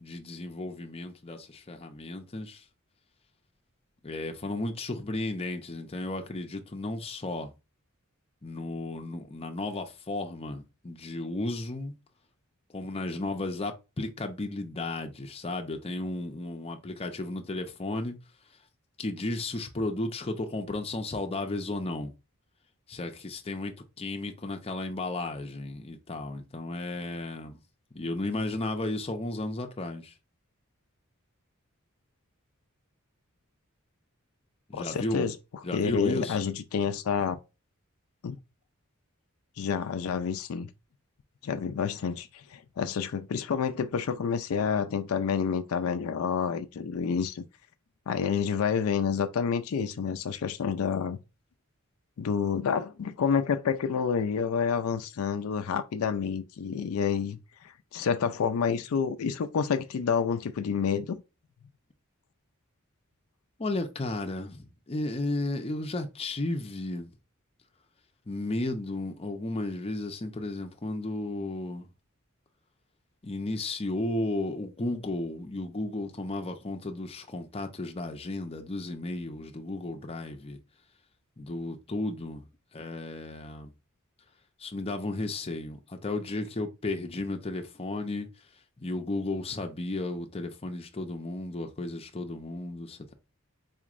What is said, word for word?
de desenvolvimento dessas ferramentas é, foram muito surpreendentes. Então, eu acredito não só no, no, na nova forma de uso, como nas novas aplicabilidades, sabe? Eu tenho um, um aplicativo no telefone que diz se os produtos que eu estou comprando são saudáveis ou não. Se, é que, se tem muito químico naquela embalagem e tal. Então, é... E eu não imaginava isso alguns anos atrás. Com Já viu? certeza, porque Já viu a isso? gente tem essa. Já, já vi sim, já vi bastante essas coisas, principalmente depois que eu comecei a tentar me alimentar melhor e tudo isso. Aí a gente vai vendo exatamente isso, né? Essas questões da, do, da, de como é que a tecnologia vai avançando rapidamente. E aí, de certa forma, isso, isso consegue te dar algum tipo de medo? Olha, cara, é, é, eu já tive medo algumas vezes, assim, por exemplo, quando iniciou o Google e o Google tomava conta dos contatos da agenda, dos e-mails, do Google Drive, do tudo, é, isso me dava um receio. Até o dia que eu perdi meu telefone e o Google sabia o telefone de todo mundo, a coisa de todo mundo. Você tá-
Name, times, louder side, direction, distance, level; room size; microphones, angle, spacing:
voice 1, 0.0-2.6 4.0-7.5 8.4-11.9 12.7-18.2 19.0-22.1 22.9-27.6 27.9-30.1 34.7-35.3 35.6-36.4 63.6-67.1 68.3-71.9 73.2-80.6 81.4-82.4 82.7-83.7 84.6-88.3 88.8-93.1, left 2 dB, 30° left, 0.6 m, -34 dB
voice 2, 34.7-35.3 35.7-37.4 38.2-38.4 39.6-40.7 41.4-47.4 48.1-51.2 52.2-61.2, left 6 dB, 75° left, 0.4 m, -29 dB
4.3 x 3.0 x 2.4 m
head